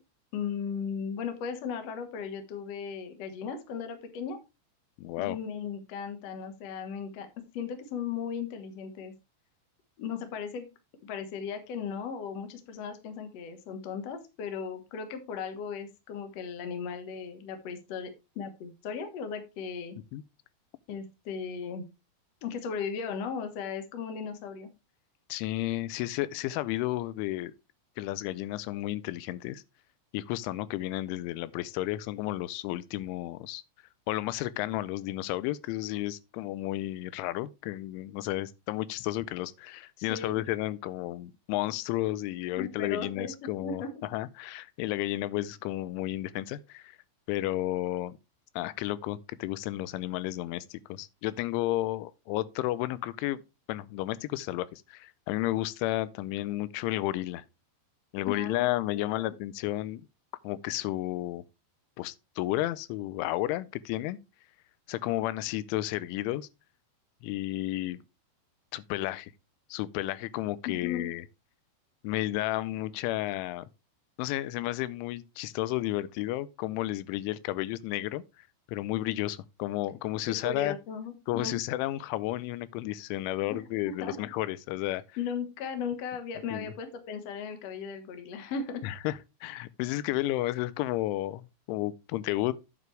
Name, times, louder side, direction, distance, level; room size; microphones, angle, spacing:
voice 1, 0.3-4.4 5.2-7.3 7.5-9.1 10.0-10.6 11.0-18.1 18.3-20.0 20.9-21.8 22.4-24.7 40.0-40.4 42.6-44.0 58.2-59.3 70.6-71.1 80.3-81.5 83.5-84.1 85.2-88.8, left 6 dB, 70° left, 1.5 m, -36 dB
voice 2, 5.0-5.4 20.1-20.2 25.3-27.5 28.0-29.6 30.1-33.6 34.1-47.0 47.3-48.2 48.6-53.4 53.7-57.4 58.1-60.1 60.4-61.4 62.0-64.2 64.9-66.5 67.2-68.0 68.7-69.3 69.7-71.2 72.0-73.7 74.2-78.2 78.7-80.8 81.3-85.0 86.5-86.7 88.8-92.5, left 16 dB, 90° left, 3.1 m, -32 dB
9.1 x 8.4 x 3.3 m
omnidirectional pair, 5.3 m